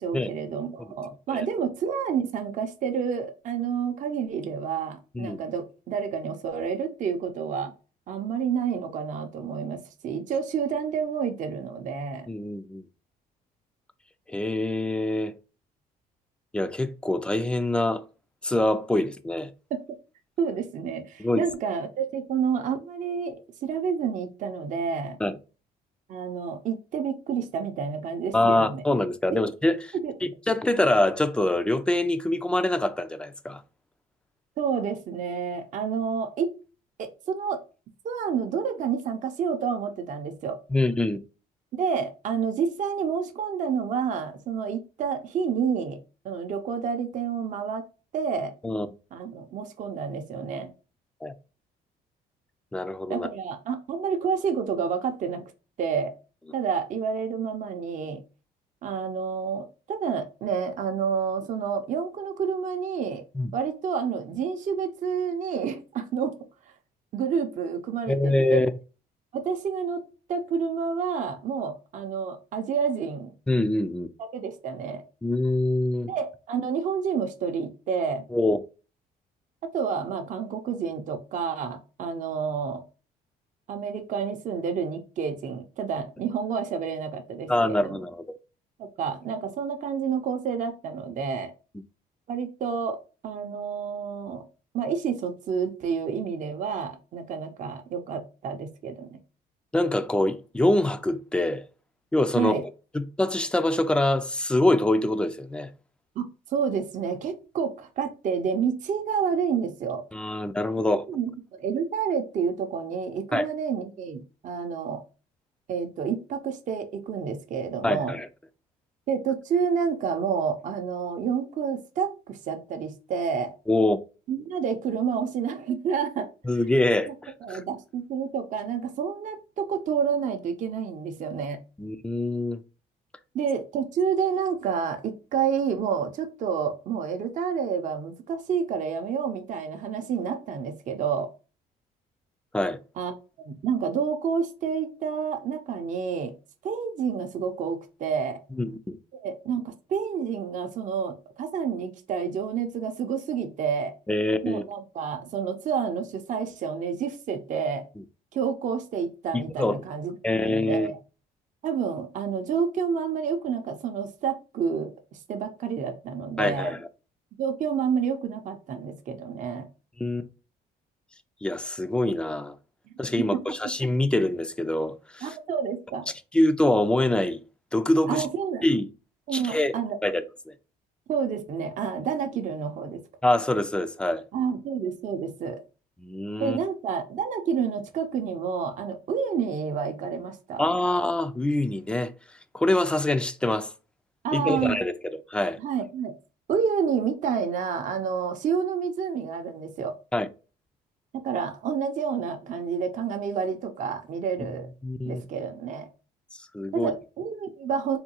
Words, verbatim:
ょうけね、れどそうですよも、まあね。でもツアーに参加してるあの限りでは、うん。なんかど、誰かに襲われるっていうことはあんまりないのかなと思いますし、一応集団で動いてるので、うんうんうん。へえ。いや、結構大変なツアーっぽいですね。そうですね。すごいです。なんか私、このあんまり調べずに行ったので、はい。あの、行ってびっくりしたみたいな感じですけああ、そどね。うなんですか。でも、し知っちゃってたら、ちょっと旅程に組み込まれなかったんじゃないですか。そうですね。あの、い、え、そのツアーのどれかに参加しようとは思ってたんですよ。うんうん。で、あの、実際に申し込んだのは、その行った日に、うん、旅行代理店を回って、うん。あの、申し込んだんですよね。はい。なるほどな。だから、あ、あんまり詳しいことが分かってなくって、ただ言われるままに、あの、ただね、あの、その四駆の車に、うん。割とあの人種別にあのグループ組まれてて、ええ。私が乗った車はもうあのアジア人うんうんだけでしたね。うん。うーん。で、あの日本人も一人いて、おー。あとはまあ韓国人とか、あのアメリカに住んでる日系人、ただ日本語は喋れなかったですああ、なるほど、けれども、なるほど。とか、なんかそんな感じの構成だったので、割と、あのまあ、意思疎通っていう意味では、なかなか良かったですけどね。なんかこう、よんはくって、要はその、はい。出発した場所からすごい遠いってことですよね。あ、そうですね。結構かかって、で、道が悪いんですよ。ああ、なるほど。エルターレっていうところに行くはい。までに、あの、えっと、一泊していくんですけれどはい、はも、い。で、途中なんかもう、あの、四駆スタックしちゃったりして、おお、みんなで車を押しながら、すげそえ。こから脱出するとか、なんかそんなとこ通らないといけないんですよね。うーん。で、途中でなんか一回もうちょっともうエルターレは難しいからやめようみたいな話になったんですけど、はい。あ、なんか同行していた中にスペイン人がすごく多くて、うん。で、なんかスペイン人がその火山に行きたい情熱がすごすぎて、もうえなんかそのツアーの主催者をねじ伏せてー、強行していったみたいな行くぞ。感じだったので、え多分あの状況もあんまり良くなかった、そのスタックしてばっかりだったのー、はいはいで、はい。状況もあんまり良くなかったんですけどね。うん。いや、すごいな。確かに今こう写真見てるんですけど、あ、そうですか。地球とは思えない、毒々あ、しそうなんです。いそ地形っの、あの、て書いてありますね。そうですね。あ、ダナキルの方ですか。ああ、そうです、そうです。はい。あ、そうです、そうです。うで、ーん。なんか、ダナキルの近くにも、あの、ウユニは行かれました？ああ、ウユニね。これはさすがに知ってます。あ行ったことないですけど。はい。あ、はい、はい。ウユニみたいな、あの、塩の湖があるんですよ。はい。だから、同じような感じで鏡張りとか見れるうん。んですけどね。ただ、すごい。ウユニは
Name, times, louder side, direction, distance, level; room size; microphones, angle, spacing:
voice 1, 0.0-7.7 8.1-12.3 19.7-19.8 20.4-25.2 26.1-28.8 29.3-29.4 29.9-30.1 34.6-36.5 37.0-37.6 38.0-40.6 41.7-46.0 46.2-47.8 48.1-48.5 49.1-50.7 53.1-55.5 55.8-56.1 56.5-58.2 58.8-63.2 63.5-66.3 67.1-68.6 69.3-70.0 70.3-73.3 74.2-75.0 76.0-78.2 79.6-82.8 83.7-88.0 88.8-91.5 92.3-94.4 94.7-99.2 102.4-102.6 106.2-110.0 111.1-115.0 115.7-118.2 119.1-123.5 124.3-126.3 127.1-127.2 127.4-131.6 133.3-141.3 143.0-143.1 143.5-146.3 146.6-148.4 149.2-153.9 154.4-157.8 158.3-160.1 160.4-161.0 161.6-164.9 165.3-166.8 167.4-169.7 173.2-173.7 175.2-176.0 178.1-178.7 179.3-180.0 181.1-183.0 184.3-185.6 186.4-190.7 194.2-194.8 195.6-196.1 196.5-200.0 201.1-204.7 205.1-205.9 206.7-208.0, right 6 dB, 50° right, 0.6 m, -29 dB
voice 2, 12.3-12.8 14.3-15.3 16.5-18.0 18.4-19.5 21.2-21.5 25.2-25.3 28.3-29.9 30.2-33.6 40.7-41.2 48.6-48.9 51.2-51.3 52.7-53.3 63.3-63.5 68.1-68.7 73.5-74.1 75.2-76.1 78.3-78.6 87.5-88.3 99.7-101.7 102.1-102.7 102.9-105.7 110.1-111.1 113.3-113.5 117.8-118.3 123.7-124.0 126.4-127.6 131.8-132.6 142.5-142.8 148.6-149.0 154.1-154.7 159.3-159.8 160.2-160.9 166.4-166.9 170.0-170.2 171.4-172.5 173.0-175.3 176.3-177.4 177.7-178.3 178.6-178.9 179.3-179.8 180.0-180.5 183.2-184.2 186.0-186.6 190.6-192.1 192.5-193.7 194.3-195.6 200.1-200.3 204.4-204.5 204.8-205.2 206.5-206.9, left 1 dB, 5° left, 0.3 m, -25 dB
3.6 x 2.3 x 2.8 m
cardioid pair, 110°, 17 cm